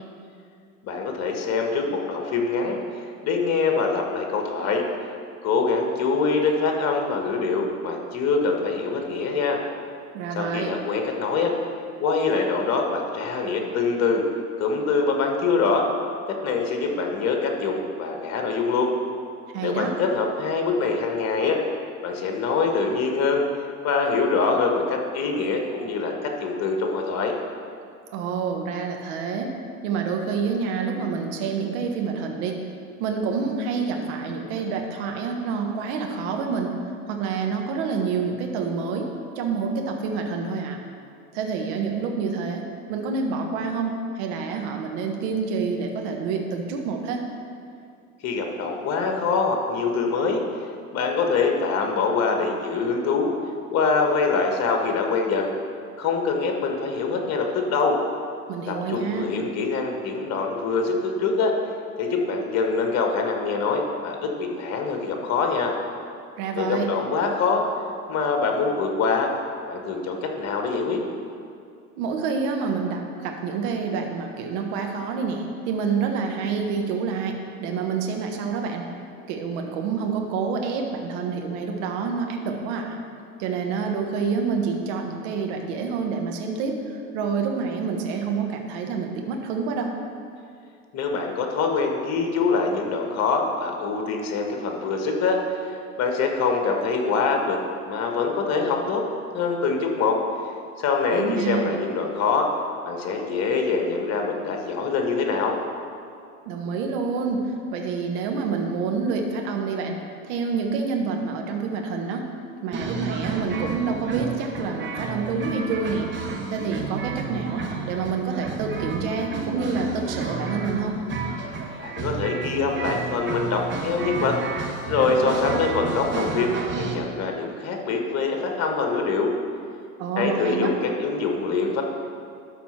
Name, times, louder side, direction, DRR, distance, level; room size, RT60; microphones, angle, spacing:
voice 1, 0.8-4.8 5.4-9.6 10.3-11.5 12.0-14.2 14.6-15.9 16.3-18.9 19.6-21.6 22.0-23.4 23.8-27.3 48.2-50.4 50.9-53.3 53.7-55.5 56.0-58.0 58.7-61.6 62.0-65.7 66.5-67.6 68.1-69.3 69.7-71.0 90.9-97.6 97.8-99.0 99.3-100.2 100.8-102.5 102.8-105.6 121.8-124.4 124.9-129.3 130.2-131.8, left 4 dB, 40° left, 2 dB, 1.6 m, -24 dB
voice 2, 10.1-10.7 19.5-19.9 28.1-29.6 29.8-32.6 33.0-36.8 37.1-40.8 41.3-42.6 42.9-47.2 58.5-59.3 66.4-66.9 72.0-78.9 79.3-82.9 83.4-89.9 101.1-101.7 106.5-112.3 112.6-116.1 116.5-121.0 130.0-130.7, right 5 dB, 55° right, 3 dB, 1.4 m, -27 dB
sound 1, 112.7-126.9, right 4 dB, 25° right, 1.2 m, -31 dB
12.5 x 4.3 x 5.8 m, 2.4 s
figure-of-eight pair, 75°, 42 cm